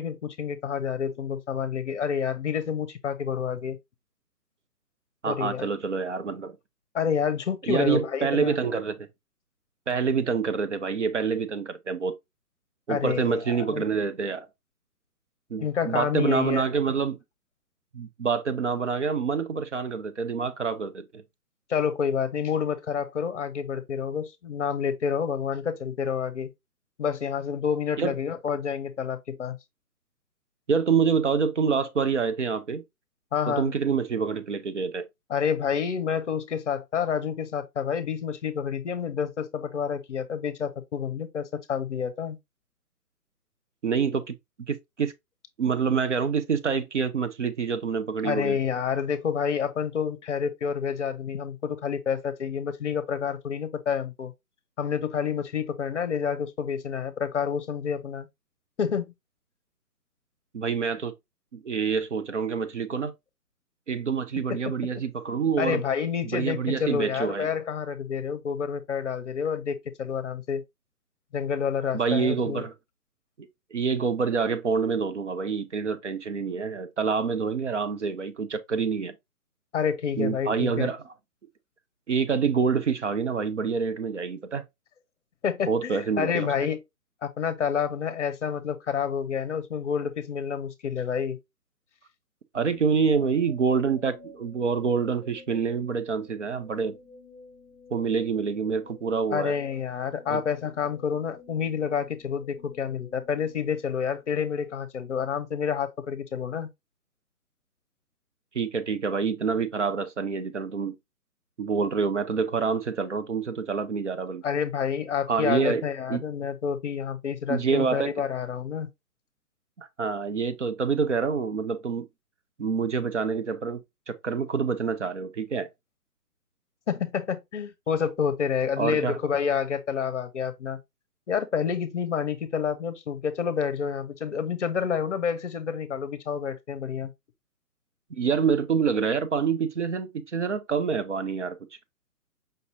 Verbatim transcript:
फिर पूछेंगे कहाँ जा रहे हो तुम लोग सामान लेके, अरे यार धीरे से मुंह छिपा के बढ़ो आगे। हाँ सॉरी हाँ, यार। चलो चलो यार, मतलब अरे यार झुक क्यों यार रही ये है भाई पहले भी इतना। तंग कर रहे थे। पहले भी तंग कर रहे थे भाई, ये पहले भी तंग करते हैं बहुत। अरे ऊपर से मछली नहीं यार पकड़ने देते यार। इनका काम बातें ही बना यही है। बना के मतलब, बातें बना बना के मन को परेशान कर देते हैं, दिमाग खराब कर देते हैं। चलो कोई बात नहीं, मूड मत खराब करो, आगे बढ़ते रहो, बस नाम लेते रहो भगवान का, चलते रहो आगे। बस यहाँ से दो मिनट यार लगेगा, पहुंच जाएंगे तालाब के पास। यार तुम मुझे बताओ, जब तुम लास्ट बार ही आए थे यहाँ पे, हाँ तो तुम हाँ। कितनी मछली पकड़ के लेके गए थे? अरे भाई मैं तो उसके साथ था, राजू के साथ था भाई, बीस मछली पकड़ी थी हमने, दस दस का बंटवारा किया था, बेचा था खूब हमने, पैसा छाप दिया था। नहीं तो कि, किस किस मतलब मैं कह रहा हूँ किस किस टाइप की मछली थी जो तुमने पकड़ी अरे हुई? यार देखो भाई, अपन तो ठहरे प्योर वेज आदमी, हमको तो खाली पैसा चाहिए, मछली का प्रकार थोड़ी ना पता है हमको। हमने तो खाली मछली पकड़ना है, ले जाके उसको बेचना है, प्रकार वो समझे अपना। भाई मैं तो ये ये सोच रहा हूँ कि मछली को ना, एक दो मछली बढ़िया बढ़िया सी पकड़ूं अरे और भाई नीचे बढ़िया देख के बढ़िया सी चलो यार, बेचो भाई। पैर कहाँ रख दे रहे हो, गोबर में पैर डाल दे रहे हो, और देख के चलो आराम से, जंगल वाला भाई रास्ता है ये उसमें। गोबर, ये गोबर जाके पौंड में धो दूंगा भाई, इतनी तो टेंशन ही नहीं है, तालाब में धोएंगे आराम से भाई, कोई चक्कर ही नहीं है। अरे ठीक है भाई भाई ठीक है। अगर एक आधी गोल्ड फिश आ गई ना भाई, बढ़िया रेट में जाएगी पता है, बहुत पैसे मिलते अरे हैं उसके। भाई अपना तालाब ना ऐसा मतलब खराब हो गया है ना, उसमें गोल्ड फिश मिलना मुश्किल है भाई। अरे क्यों नहीं है भाई, गोल्डन टैक और गोल्डन फिश मिलने में बड़े चांसेस हैं बड़े। वो मिलेगी मिलेगी, मेरे को पूरा वो अरे है। यार आप ऐसा काम करो ना, उम्मीद लगा के चलो, देखो क्या मिलता है, पहले सीधे चलो यार, टेढ़े मेढ़े कहाँ चल रहे हो, आराम से मेरे हाथ पकड़ के चलो ना। ठीक है ठीक है भाई, इतना भी खराब रास्ता नहीं है जितना तुम बोल रहे हो, मैं तो देखो आराम से चल रहा हूँ, तुमसे तो चला भी नहीं जा रहा बल्कि। अरे भाई हाँ आपकी ये आदत है यार, मैं तो अभी यहाँ पे इस रास्ते ये में बात है पहली कि, बार आ रहा हूँ ना। हाँ ये तो तभी तो कह रहा हूँ, मतलब तुम मुझे बचाने के चक्कर चक्कर में खुद बचना चाह रहे हो, ठीक है। वो सब तो होते रहेगा, और ले क्या। देखो भाई आ गया तालाब, आ गया अपना। यार पहले कितनी पानी थी तालाब में, अब सूख गया, चलो बैठ जाओ यहाँ पे, चद, अपनी चादर लाए हो ना, बैग से चादर निकालो, बिछाओ, बैठते हैं बढ़िया। यार मेरे को भी लग रहा है यार, पानी पिछले से पीछे से ना कम है पानी यार कुछ।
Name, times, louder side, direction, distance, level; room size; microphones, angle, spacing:
voice 1, 0.0-3.8 5.2-5.7 6.9-8.6 12.9-13.9 15.6-16.6 21.7-26.5 27.0-29.6 33.3-33.7 35.3-42.4 48.2-54.3 54.8-58.3 58.8-59.1 64.6-64.7 65.6-70.6 71.3-72.6 79.7-80.9 85.4-86.8 87.2-91.4 99.3-106.7 114.4-118.9 126.9-130.8 131.3-137.1, left 7 dB, 50° left, 0.7 m, -29 dB
voice 2, 5.2-6.6 7.6-9.1 9.9-12.1 12.9-14.5 15.5-17.2 17.9-21.2 28.0-28.2 30.7-32.8 33.5-35.0 43.8-44.3 44.7-45.1 45.6-48.6 60.5-61.1 61.5-63.1 63.9-65.8 66.2-67.5 71.9-72.7 73.4-79.1 80.2-81.0 82.1-84.6 85.7-86.5 92.5-97.0 97.9-99.6 100.3-100.4 108.5-110.9 111.6-114.4 115.3-115.8 116.1-116.2 117.5-118.1 119.8-122.1 122.6-123.8 124.1-125.7 128.8-129.2 138.1-141.6, right 5 dB, 50° right, 0.5 m, -27 dB
sound 1, 92.5-104.6, left 5 dB, 10° left, 0.5 m, -51 dB
5.2 x 2.6 x 2.7 m
figure-of-eight pair, 145°, 48 cm